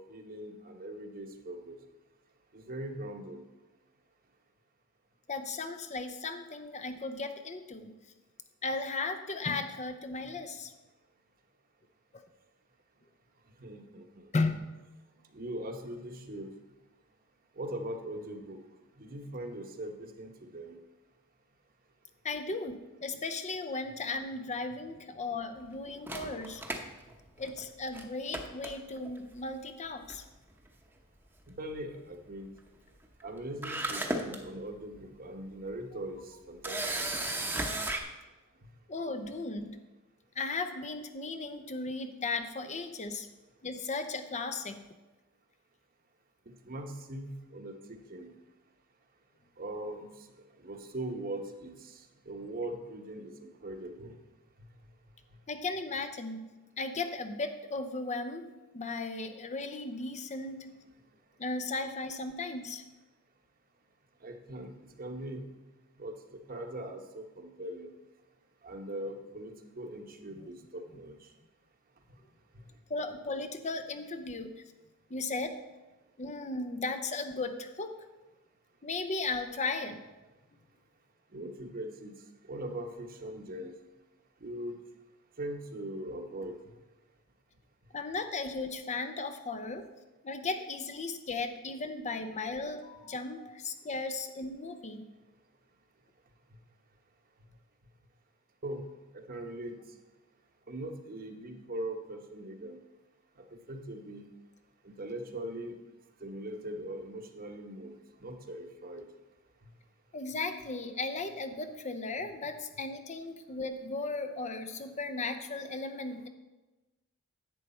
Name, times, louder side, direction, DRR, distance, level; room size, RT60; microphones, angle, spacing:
voice 1, 0.0-1.8 2.5-3.5 13.6-14.3 15.3-16.5 17.6-18.6 19.0-20.8 31.5-32.5 33.2-37.1 46.5-48.3 49.6-50.1 50.6-52.0 52.3-54.1 64.2-65.5 66.0-67.9 68.6-71.1 81.3-82.1 82.5-83.7 84.4-84.7 85.4-86.5 98.6-98.8 99.1-99.8 100.7-102.8 103.5-104.2 104.8-105.7 106.2-107.9 108.2-109.1, right 1 dB, 40° right, 4 dB, 1.0 m, -41 dB
voice 2, 5.3-7.9 8.6-10.7 14.3-14.6 22.2-26.6 27.4-30.2 36.7-36.8 38.9-39.8 40.4-43.3 43.6-44.8 55.5-56.5 56.8-58.5 58.7-60.7 61.4-62.8 72.9-74.5 75.1-75.6 76.2-78.0 78.8-80.0 87.9-89.9 90.2-95.1 110.1-116.3, left 3 dB, 30° left, 7 dB, 0.6 m, -36 dB
Camera, 26.1-27.6 27.9-28.0 28.3-29.2 30.1-30.4 30.6-30.7 33.2-33.3 33.6-34.4 34.9-35.1 36.6-38.0, right 1 dB, 10° right, 0.9 m, -34 dB
11.0 x 8.2 x 4.3 m, 1.1 s
head